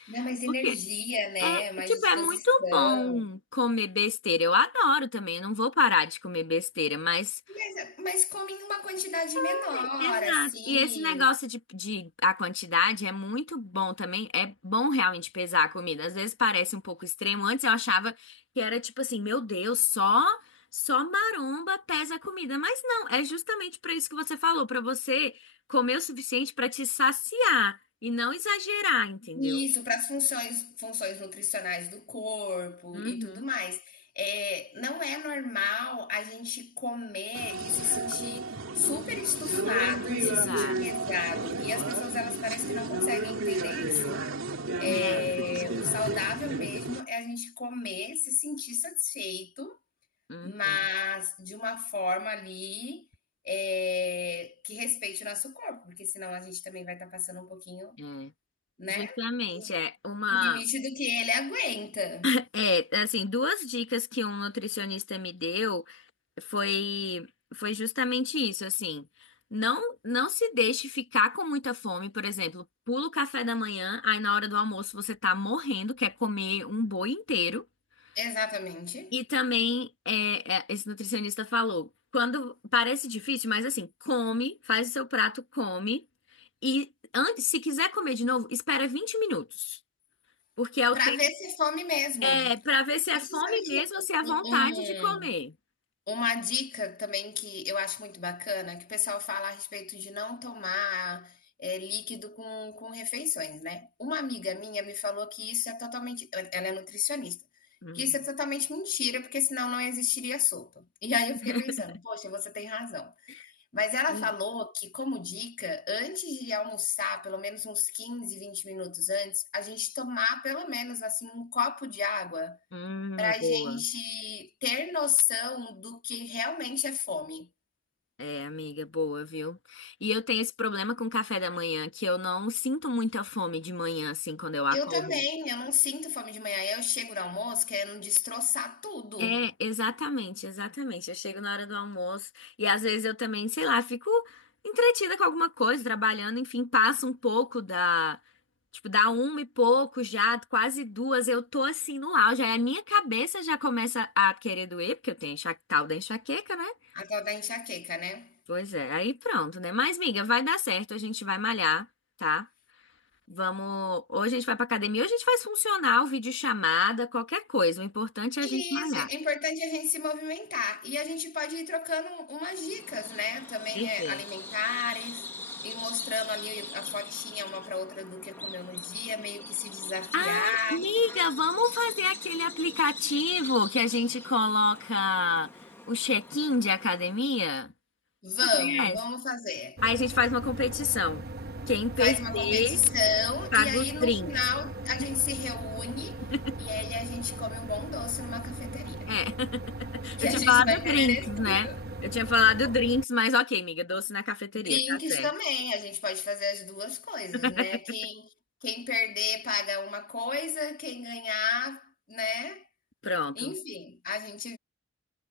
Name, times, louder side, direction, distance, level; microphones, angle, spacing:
voice 1, 0.1-3.3 7.5-11.3 29.4-44.2 44.8-49.8 50.4-53.0 53.4-58.0 58.8-59.7 60.3-62.3 78.2-79.1 90.9-92.5 93.3-95.3 96.1-107.4 107.9-113.1 113.7-122.6 123.2-127.5 134.7-139.5 156.9-158.3 168.4-175.3 175.6-180.8 188.2-189.8 192.0-196.3 196.6-199.1 200.1-201.8 202.6-202.7 204.5-208.3 208.6-212.7 213.4-214.6, left 6 dB, 40° left, 2.0 m, -32 dB
voice 2, 1.4-7.4 9.3-20.4 20.7-29.6 32.9-33.5 40.2-40.8 44.9-45.2 50.3-50.8 58.0-58.3 58.9-60.6 62.2-66.0 66.4-69.1 69.5-77.7 79.1-81.9 82.1-86.0 86.6-86.9 87.1-89.8 90.6-91.2 92.2-95.5 107.8-108.0 111.5-111.6 114.1-114.2 122.7-123.8 128.2-135.2 139.2-148.2 148.8-156.7 158.5-161.9 162.2-162.5 163.3-169.1 173.7-174.2 180.1-185.5 185.9-187.7 188.6-189.0 189.8-191.3 191.7-192.8 193.5-194.3 196.3-196.5 199.1-199.6 200.0-201.7 202.0-205.3 207.3-207.7 213.0-213.5, left 4 dB, 60° left, 1.6 m, -28 dB
no room for you up here, 37.3-47.0, right 2 dB, 70° right, 2.6 m, -32 dB
Bird vocalization bird call bird song, 172.5-187.3, left 2 dB, 10° left, 1.4 m, -42 dB
sound 1, 189.8-203.0, right 2 dB, 45° right, 1.0 m, -38 dB
head